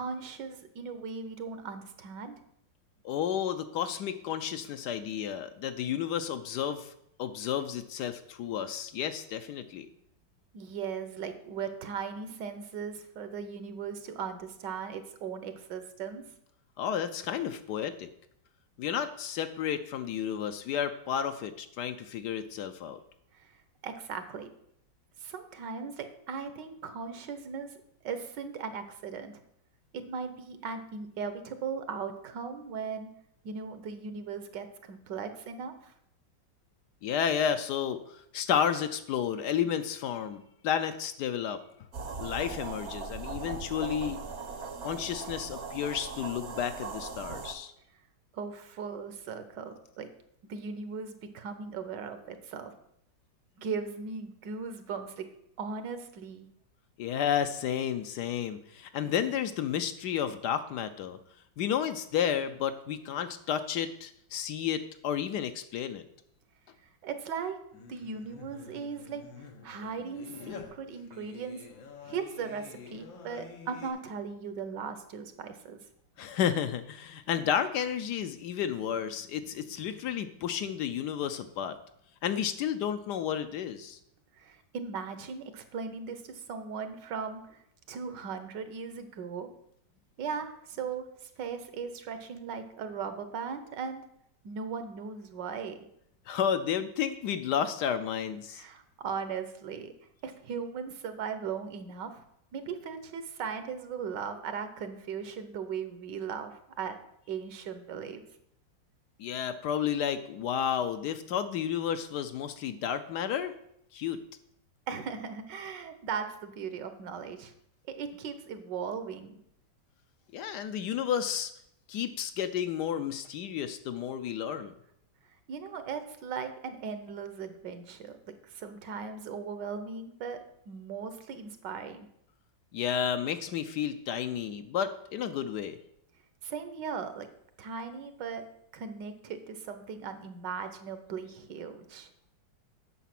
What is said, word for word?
Conscious in a way we don't understand. Oh, the cosmic consciousness idea that the universe observe observes itself through us. Yes, definitely. Yes, like we're tiny senses for the universe to understand its own existence. Oh, that's kind of poetic. We are not separate from the universe. We are part of it, trying to figure itself out. Exactly. Sometimes, like, I think consciousness isn't an accident. It might be an inevitable outcome when, you know, the universe gets complex enough. Yeah, yeah. So stars explode, elements form, planets develop, life emerges, and eventually consciousness appears to look back at the stars. A full circle, like the universe becoming aware of itself. Gives me goosebumps, like, honestly. Yeah, same, same. And then there's the mystery of dark matter. We know it's there, but we can't touch it, see it, or even explain it. It's like the universe is like hiding secret ingredients. Here's the recipe, but I'm not telling you the last two spices. And dark energy is even worse. It's it's literally pushing the universe apart, and we still don't know what it is. Imagine explaining this to someone from two hundred years ago. Yeah, so space is stretching like a rubber band and no one knows why. Oh, they'd think we'd lost our minds. Honestly, if humans survive long enough, maybe future scientists will laugh at our confusion the way we laugh at ancient beliefs. Yeah, probably like, wow, they've thought the universe was mostly dark matter? Cute. That's the beauty of knowledge. It, it keeps evolving. Yeah, and the universe keeps getting more mysterious the more we learn. You know, it's like an endless adventure, like sometimes overwhelming, but mostly inspiring. Yeah, makes me feel tiny, but in a good way. Same here, like tiny but connected to something unimaginably huge.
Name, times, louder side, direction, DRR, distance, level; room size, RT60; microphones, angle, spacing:
voice 1, 0.0-2.3 10.5-16.2 23.3-24.5 25.2-27.7 28.0-29.4 29.9-33.1 33.4-35.9 48.3-50.1 50.5-52.7 53.6-55.3 55.6-56.5 67.0-67.6 67.9-71.6 72.0-75.8 84.4-89.5 90.2-94.0 94.4-95.8 98.5-99.9 100.2-102.2 102.5-107.0 107.3-108.2 114.9-117.5 118.0-119.4 125.5-132.1 136.4-137.3 137.6-138.4 138.7-142.1, right 6 dB, 70° right, 10 dB, 1.5 m, -38 dB
voice 2, 3.0-6.9 7.2-9.9 16.8-18.1 18.8-23.0 37.0-41.6 42.2-44.2 44.8-47.7 57.0-61.2 61.6-66.0 76.2-81.8 82.2-84.0 96.3-98.6 109.2-113.5 113.9-114.2 120.3-121.5 121.9-124.7 132.7-135.8, left 9 dB, 70° left, 10 dB, 1.1 m, -32 dB
sound 1, 41.9-47.5, right 4 dB, 50° right, 0.9 m, -39 dB
Singing, 67.7-73.9, left 5 dB, 90° left, 2.0 m, -48 dB
8.2 x 6.7 x 5.9 m, 0.74 s
omnidirectional pair, 2.0 m